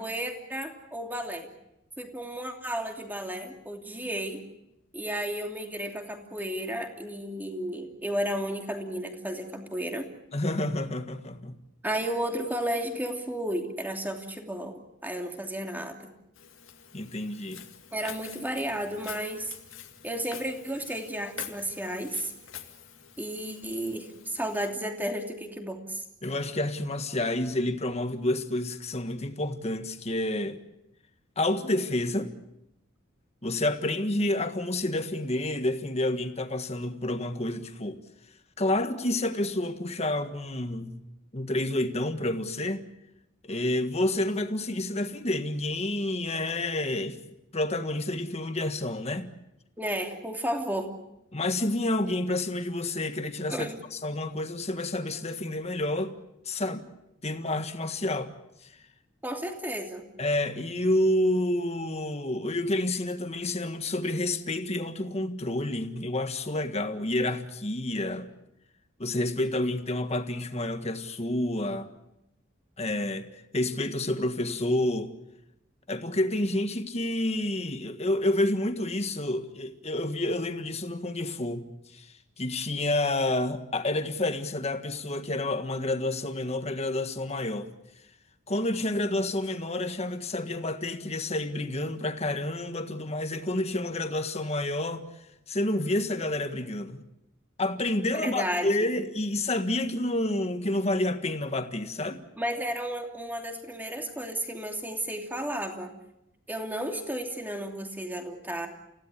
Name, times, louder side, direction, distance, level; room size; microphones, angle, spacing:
voice 1, 0.0-1.5 2.0-4.4 4.9-10.1 11.8-16.1 17.9-19.5 20.0-22.3 23.2-26.0 49.8-50.9 53.5-53.8 59.2-60.1 98.1-98.9 102.4-105.9 106.5-108.7, right 1 dB, 10° right, 2.9 m, -33 dB
voice 2, 10.3-11.6 16.9-17.6 26.2-30.6 31.4-32.3 33.4-38.0 38.6-41.0 41.3-42.8 43.4-47.2 47.5-49.3 51.3-56.1 56.5-56.9 57.2-58.3 60.2-68.3 69.0-71.9 72.8-73.3 73.5-75.1 75.9-81.7 81.9-82.1 82.4-87.7 88.5-95.0 95.5-97.0 97.6-102.2, left 1 dB, 35° left, 1.7 m, -29 dB
Walk footsteps, 16.4-24.7, left 8 dB, 90° left, 2.3 m, -46 dB
29.5 x 16.5 x 8.4 m
head